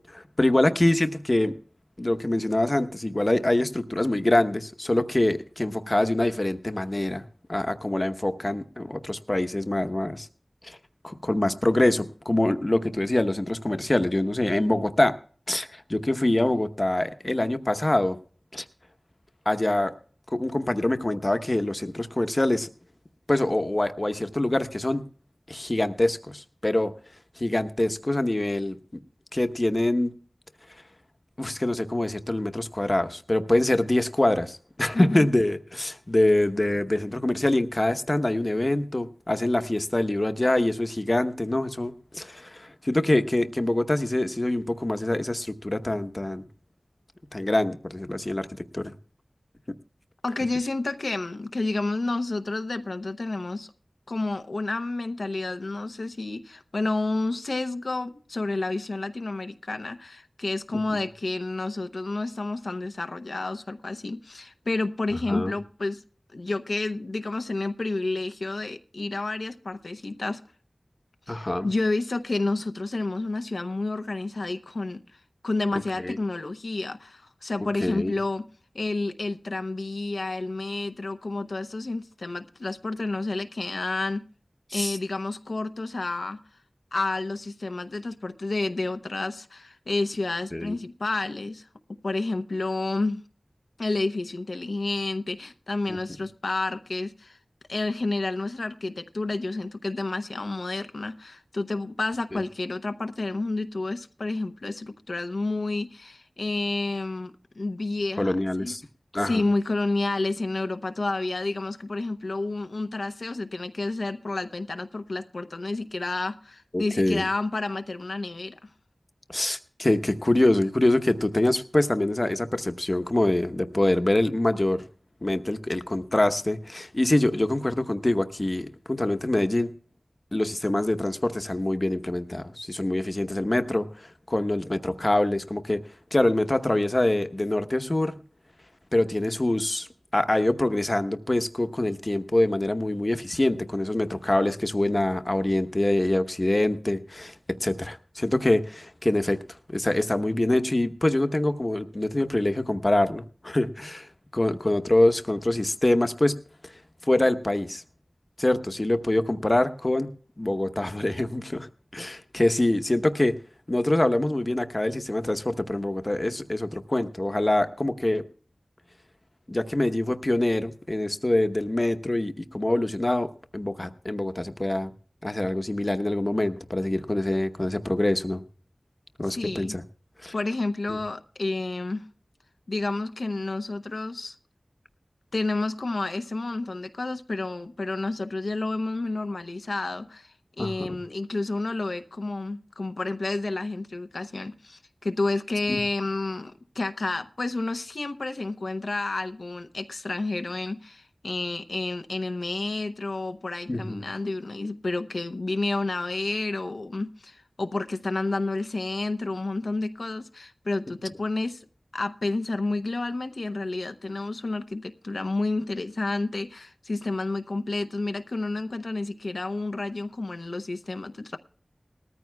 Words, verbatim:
Pero igual aquí siento que de lo que mencionabas antes, igual hay, hay estructuras muy grandes, solo que, que enfocadas de una diferente manera a, a como la enfocan otros países más, más, co- con más progreso, como lo que tú decías, los centros comerciales. Yo no sé, en Bogotá, yo que fui a Bogotá el año pasado, allá co- un compañero me comentaba que los centros comerciales, pues, o, o hay, o hay ciertos lugares que son gigantescos, pero gigantescos a nivel que tienen, uf, es que no sé cómo decirlo en metros cuadrados, pero pueden ser diez cuadras de, de, de- de centro comercial y en cada stand hay un evento, hacen la fiesta del libro allá y eso es gigante, ¿no? Eso, siento que, que, que en Bogotá sí se, sí se oye un poco más esa, esa estructura tan, tan, tan grande, por decirlo así, en la arquitectura. Aunque yo siento que, mm, que, digamos, nosotros de pronto tenemos como una mentalidad, no sé si, bueno, un sesgo sobre la visión latinoamericana, que es como Ujú. de que nosotros no estamos tan desarrollados o algo así. Pero, por Ajá. ejemplo, pues yo que, digamos, tenía el privilegio de ir a varias partecitas. Ajá. Yo he visto que nosotros tenemos una ciudad muy organizada y con, con Ok. demasiada tecnología. O sea, por Ok. ejemplo, el, el tranvía, el metro, como todos estos sistemas de transporte no se le quedan, eh, digamos, cortos a, a los sistemas de transporte de, de otras eh, ciudades Ok. principales. O, por ejemplo, el edificio inteligente, también Ujú. nuestros parques. En general, nuestra arquitectura yo siento que es demasiado moderna. Tú te vas a Ok. cualquier otra parte del mundo y tú ves, por ejemplo, estructuras muy em, viejas, ¿sí? Coloniales. Sí, Ajá. muy coloniales. En Europa todavía, digamos que, por ejemplo, un, un traseo se tiene que hacer por las ventanas porque las puertas ni siquiera, ni Ok. siquiera dan para meter una nevera. Qué, qué curioso, qué curioso que tú tengas pues también esa, esa percepción como de, de poder ver el mayormente el, el contraste. Y sí, yo, yo concuerdo contigo, aquí puntualmente en Medellín los sistemas de transporte están muy bien implementados y son muy eficientes el metro con los metrocables, como que, claro, el metro atraviesa de, de norte a sur, pero tiene sus, ha, ha ido progresando pues co- con el tiempo de manera muy, muy eficiente, con esos metrocables que suben a, a Oriente y a, y a Occidente, etcétera. Siento que, que en efecto está, está muy bien hecho y pues yo no tengo como, el- no he tenido el privilegio de compararlo con, con otros, con otros sistemas pues fuera del país, ¿cierto? Sí lo he podido comparar con Bogotá, por ejemplo, que sí, siento que nosotros hablamos muy bien acá del sistema de transporte, pero en Bogotá es, es otro cuento. Ojalá como que ya que Medellín fue pionero en esto de- del metro y, y cómo ha evolucionado, en Bogotá, en Bogotá se pueda hacer algo similar en algún momento para seguir con ese, con ese progreso, ¿no? ¿Vos qué Sí, pensás? por ejemplo, em, digamos que nosotros tenemos como ese montón de cosas, pero, pero nosotros ya lo vemos muy normalizado. Ajá, Em, incluso uno lo ve como, como por ejemplo desde la gentrificación, que tú ves sí, que, em, que acá pues uno siempre se encuentra algún extranjero en, eh, en, en el metro o por ahí ujú, caminando y uno dice, pero que vinieron a ver o, o porque están andando el centro, un montón de cosas, pero tú te sí, pones a pensar muy globalmente y en realidad tenemos una arquitectura muy interesante, sistemas muy completos. Mira que uno no encuentra ni siquiera un rayón como en los sistemas de transporte.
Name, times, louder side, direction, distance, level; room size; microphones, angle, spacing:
voice 1, 0.1-1.5 2.0-10.3 10.6-10.8 11.0-15.1 15.5-18.2 18.5-18.6 19.5-19.9 20.3-22.7 23.3-25.1 25.5-26.9 27.4-28.8 29.3-30.1 31.4-46.5 47.3-48.9 65.3-65.5 71.3-71.7 76.0-76.2 77.8-78.1 84.7-85.0 90.5-90.7 95.9-96.0 102.3-102.4 108.2-108.8 109.1-109.4 116.7-117.2 119.3-124.8 125.2-129.7 130.3-135.8 136.1-138.2 138.9-139.9 140.1-147.3 147.6-149.4 149.7-156.7 157.0-157.8 158.4-161.7 161.9-163.4 163.7-168.2 169.5-174.9 175.2-178.4 179.2-179.8 180.2-180.3 180.9-181.0 190.6-191.0 195.7-195.8 203.7-204.0, left 1 dB, 40° left, 0.9 m, -25 dB
voice 2, 34.9-35.3 50.2-53.7 54.1-66.0 66.3-70.4 71.3-75.0 75.4-78.5 78.7-84.2 84.7-86.4 86.9-93.2 93.8-97.4 97.7-108.4 108.6-108.7 109.2-118.6 179.3-179.8 180.3-182.0 182.7-184.4 185.3-211.7 211.9-221.4, left 2 dB, 90° left, 0.7 m, -30 dB
19.5 x 14.0 x 2.2 m
wide cardioid pair, 50°, 0 cm